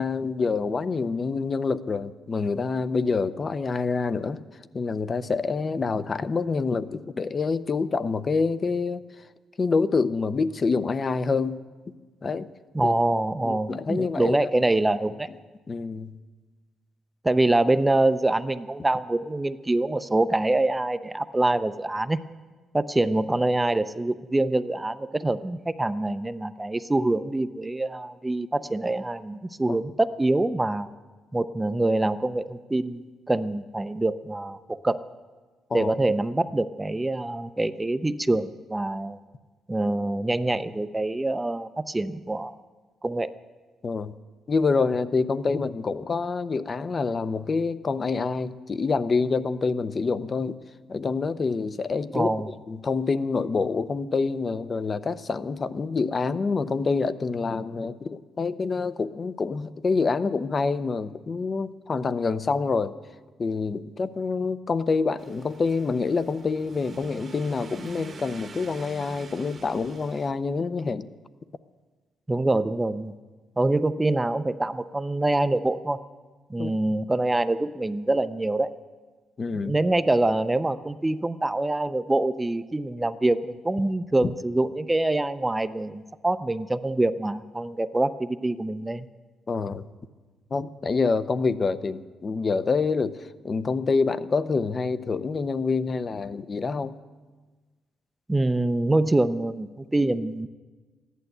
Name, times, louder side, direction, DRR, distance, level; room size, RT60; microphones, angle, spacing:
voice 1, 0.0-4.4 4.7-9.0 9.6-11.6 12.2-12.5 12.8-12.9 13.4-14.4 15.7-16.1 29.7-29.8 35.7-35.9 43.8-44.1 44.5-50.6 50.9-52.3 52.7-62.9 63.4-71.1 76.6-76.7 79.4-79.7 89.5-89.8 90.5-96.9, left 4 dB, 35° left, 13 dB, 0.7 m, -26 dB
voice 2, 12.7-15.3 17.2-22.2 22.7-30.9 31.3-35.0 35.7-39.2 39.7-42.5 43.0-43.3 52.1-52.5 72.3-73.1 73.6-76.0 76.5-78.7 79.6-89.0 98.3-100.5, right 2 dB, 15° right, 12 dB, 0.6 m, -25 dB
sound 1, 65.2-70.3, right 4 dB, 45° right, 1.2 m, -45 dB
14.5 x 11.0 x 8.0 m, 1.3 s
cardioid pair, 90°, 0 cm